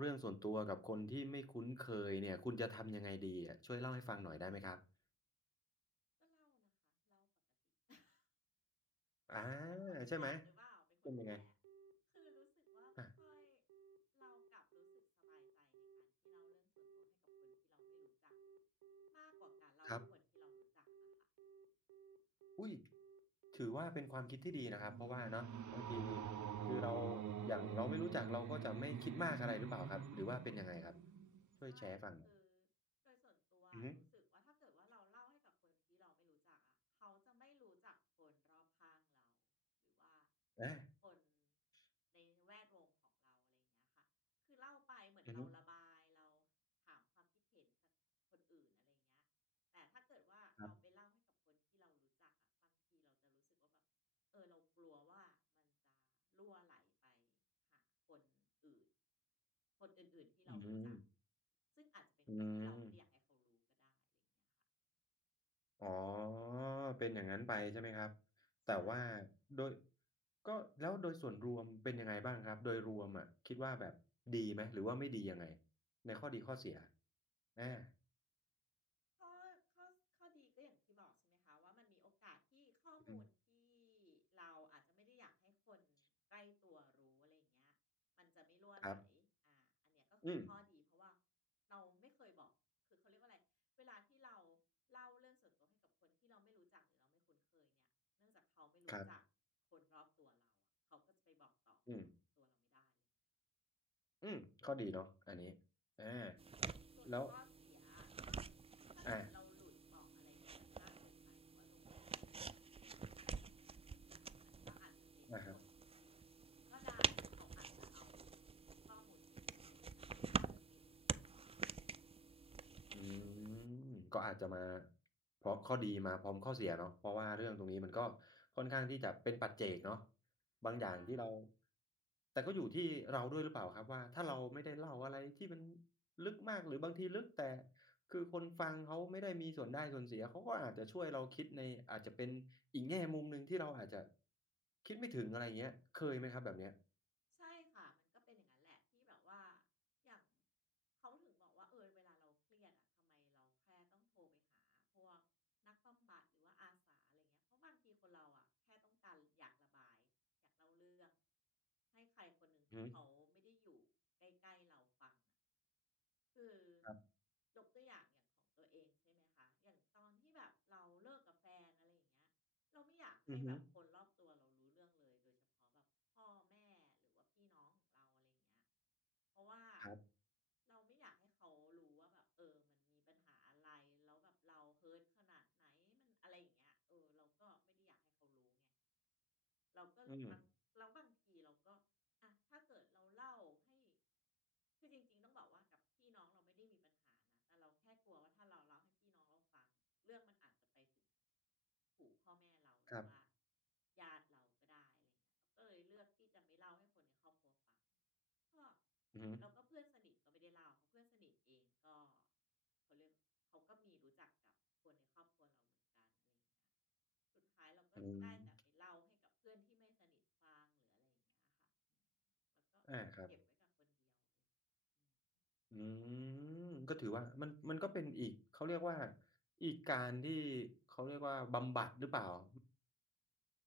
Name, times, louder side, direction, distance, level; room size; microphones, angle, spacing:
voice 1, 0.0-4.8 9.3-10.4 11.0-11.4 13.0-13.1 19.8-20.0 22.6-22.8 23.5-26.2 26.7-30.9 31.6-32.2 33.7-34.0 40.6-40.9 45.3-45.5 50.6-50.7 60.5-61.0 62.3-62.9 65.8-68.1 68.7-69.8 70.4-73.9 74.3-75.6 76.0-76.9 77.6-77.9 83.1-83.2 88.8-88.9 90.2-90.5 98.9-99.0 101.9-102.1 104.2-105.5 106.0-106.4 107.0-107.3 109.0-109.3 115.3-115.5 122.9-124.9 125.4-130.1 130.6-131.5 132.4-135.8 136.2-144.1 144.8-146.7 162.7-162.9 166.8-166.9 173.3-173.6 179.8-180.0 190.1-190.3 202.9-203.0 209.1-209.4 218.0-218.5 222.9-223.3 225.7-229.1 229.6-232.6, left 1 dB, 10° left, 1.3 m, -45 dB
voice 2, 6.2-7.3 7.9-8.2 9.3-11.5 12.1-13.6 14.1-14.9 15.3-17.0 17.4-18.4 19.1-20.8 31.7-32.7 33.0-36.7 37.0-39.3 39.8-40.3 41.0-41.4 42.1-42.9 43.2-44.0 44.5-46.4 46.9-47.3 47.5-47.7 48.3-49.2 49.7-51.2 51.5-52.3 52.6-53.7 54.3-56.1 56.3-57.3 57.7-57.8 58.1-58.9 59.8-61.0 61.8-62.3 62.6-63.9 68.8-69.1 79.2-79.9 80.2-86.0 86.3-87.7 88.2-90.2 90.5-91.1 91.7-92.5 92.9-93.4 93.8-94.6 94.9-95.8 96.0-97.9 98.2-99.2 99.7-100.6 100.9-101.0 101.3-102.1 102.4-102.9 106.0-106.4 107.0-108.4 108.9-112.3 112.8-115.7 116.0-116.2 116.7-118.4 118.9-121.3 130.8-131.2 147.4-149.6 150.0-150.2 151.0-155.2 155.6-160.1 160.6-161.1 161.9-162.7 162.9-163.9 164.2-165.1 166.3-166.9 167.5-168.2 168.6-172.3 172.7-175.3 175.6-175.8 176.2-178.6 179.3-179.9 180.7-188.7 189.7-190.5 190.7-191.8 192.2-194.0 194.8-195.6 196.0-199.7 200.0-200.9 202.0-203.3 204.0-205.1 205.6-207.8 208.5-208.8 209.4-212.2 212.9-213.1 213.5-214.5 214.8-215.6 215.9-216.4 217.6-219.2 219.4-221.2 222.7-222.8 223.3-224.2, left 3 dB, 35° left, 2.7 m, -66 dB
Telephone, 11.1-27.3, right 7 dB, 90° right, 1.0 m, -64 dB
Horror Sound, 24.2-31.6, right 9 dB, 45° right, 0.7 m, -47 dB
sound 1, 106.4-123.7, right 4 dB, 15° right, 0.3 m, -48 dB
8.8 x 3.5 x 4.6 m
supercardioid pair, 50°, 41 cm